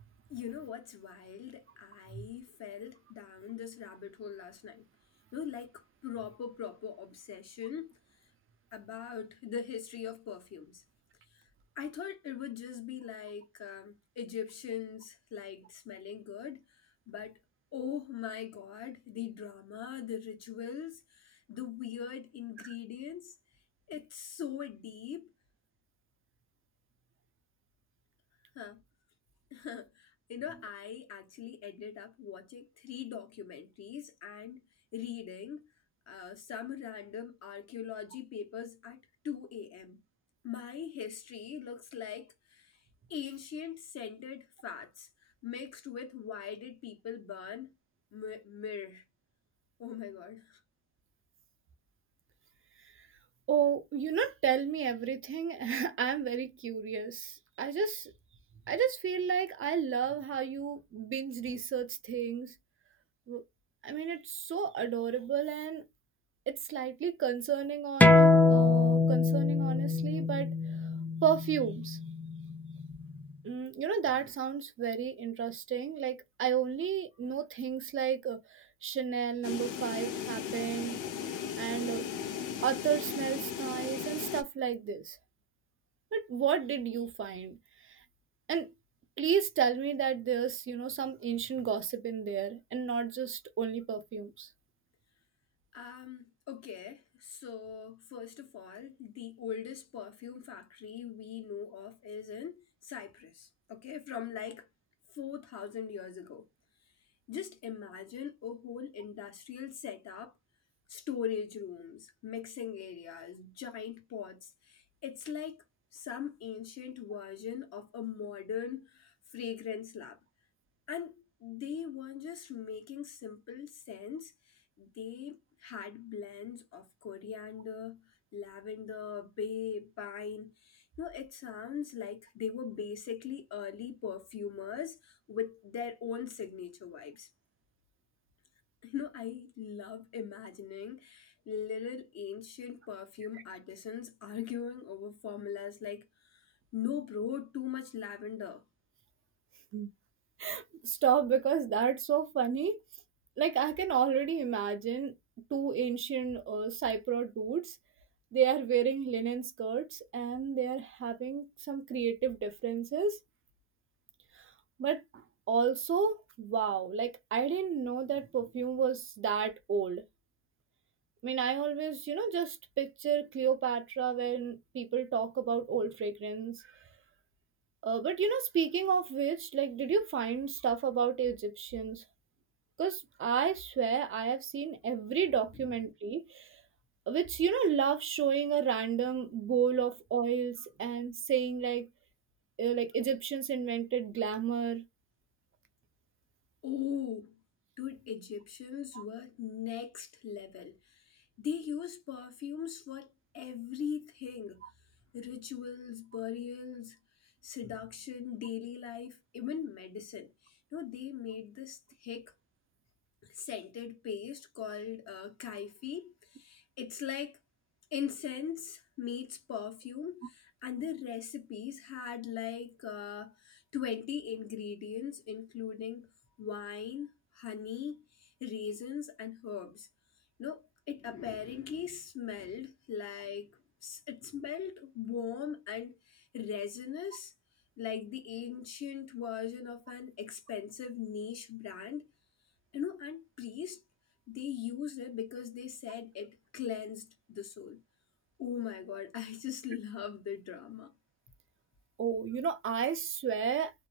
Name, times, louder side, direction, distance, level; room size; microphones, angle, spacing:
voice 1, 0.3-4.8 5.3-7.9 8.7-10.8 11.8-16.6 17.1-17.3 17.7-23.3 23.9-25.3 28.6-28.8 29.5-34.6 34.9-35.6 36.1-39.0 39.2-40.0 40.4-42.7 43.1-45.1 45.4-47.7 48.1-49.0 49.8-50.6 95.7-104.6 105.1-106.4 107.3-110.3 110.9-115.6 115.9-120.2 120.9-124.3 124.8-125.4 125.6-128.0 128.3-137.3 138.8-146.0 146.7-148.6 196.6-197.4 197.8-200.8 201.1-204.6 205.1-207.0 207.4-210.3 210.7-212.3 213.3-217.3 217.9-226.1 226.4-227.1 227.3-228.0 228.4-229.9 230.4-233.5 233.8-237.3 237.8-242.0 242.7-243.8 244.3-247.8 248.4-250.9, left 8 dB, 60° left, 1.0 m, -40 dB
voice 2, 53.5-58.1 58.7-62.5 63.3-63.4 63.8-65.8 66.5-70.5 71.2-72.0 73.4-78.4 78.8-81.0 81.6-82.0 82.6-85.2 86.1-87.6 88.5-88.7 89.2-94.5 149.7-149.9 150.4-152.8 153.4-155.1 155.5-157.8 158.3-163.2 164.8-165.0 165.5-170.0 171.2-176.6 177.8-182.0 182.8-186.4 187.1-191.9 192.6-194.8 198.9-199.0 252.0-253.7, right 7 dB, 45° right, 0.5 m, -31 dB
sound 1, 68.0-73.2, left 3 dB, 5° left, 0.5 m, -25 dB
sound 2, 79.4-84.4, left 8 dB, 85° left, 0.6 m, -37 dB
2.5 x 2.0 x 3.0 m
cardioid pair, 90°, 30 cm